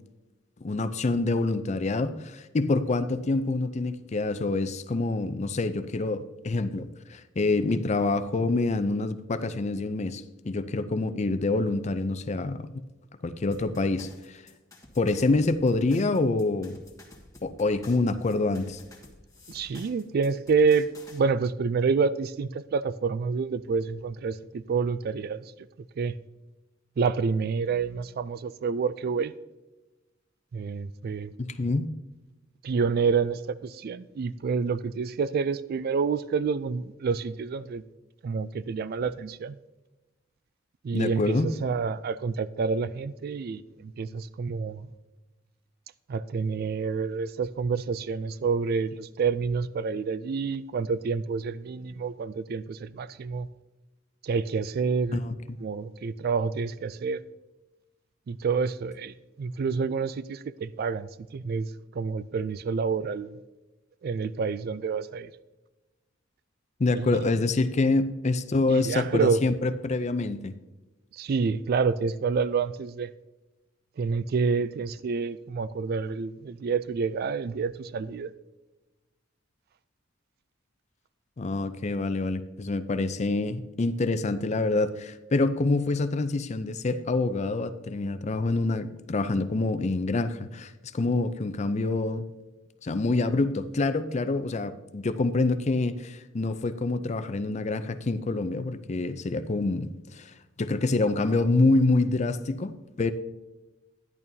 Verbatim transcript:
una opción de voluntariado y por cuánto tiempo uno tiene que quedarse. O es como, no sé, yo quiero, ejemplo, eh, mi trabajo me dan unas vacaciones de un mes y yo quiero como ir de voluntario, no sé, a, a cualquier otro país. ¿Por ese mes se podría o, o, o hay como un acuerdo antes? Sí, tienes que, bueno, pues primero hay va- distintas plataformas donde puedes encontrar este tipo de voluntariados. Yo creo que la primera y más famosa fue Workaway, eh, fue Ok. pionera en esta cuestión. Y pues lo que tienes que hacer es primero buscas los, mon- los sitios donde como que te llaman la atención ¿De y acuerdo? empiezas a, a contactar a la gente y empiezas como a tener estas conversaciones sobre los términos para ir allí, cuánto tiempo es el mínimo, cuánto tiempo es el máximo, qué hay que hacer, Ah, ok. como qué trabajo tienes que hacer y todo esto. E incluso algunos sitios que te pagan si tienes como el permiso laboral en el país donde vas a ir. De acuerdo, es decir que esto Y se ya, acuerda pero siempre previamente. sí, claro, tienes que hablarlo antes de, tienen que, tienes que como acordar el, el día de tu llegada, el día de tu salida. Ah, ok, vale, vale. Pues me parece interesante, la verdad. Pero ¿cómo fue esa transición de ser abogado a terminar trabajo en una, trabajando como en granja? Es como que un cambio, o sea, muy abrupto. Claro, claro, o sea, yo comprendo que no fue como trabajar en una granja aquí en Colombia, porque sería como, yo creo que sería un cambio muy, muy drástico, pero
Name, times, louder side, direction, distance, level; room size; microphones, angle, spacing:
voice 1, 0.6-12.7 13.2-14.4 15.0-16.8 17.4-18.8 31.6-31.9 40.9-41.5 55.1-55.3 66.8-70.5 81.4-92.2 92.8-103.1, left 3 dB, 35° left, 0.5 m, -26 dB
sound 1, 13.5-21.2, left 2 dB, 15° left, 1.4 m, -51 dB
voice 2, 19.5-25.4 26.0-26.2 27.0-29.3 30.5-31.3 32.6-37.8 38.2-39.6 40.8-44.9 46.1-53.5 54.2-55.2 55.6-57.2 58.3-61.7 61.9-63.3 64.0-65.3 66.9-67.4 68.7-69.4 71.1-73.1 74.0-78.3, right 5 dB, 50° right, 0.3 m, -28 dB
11.0 x 10.5 x 2.7 m
head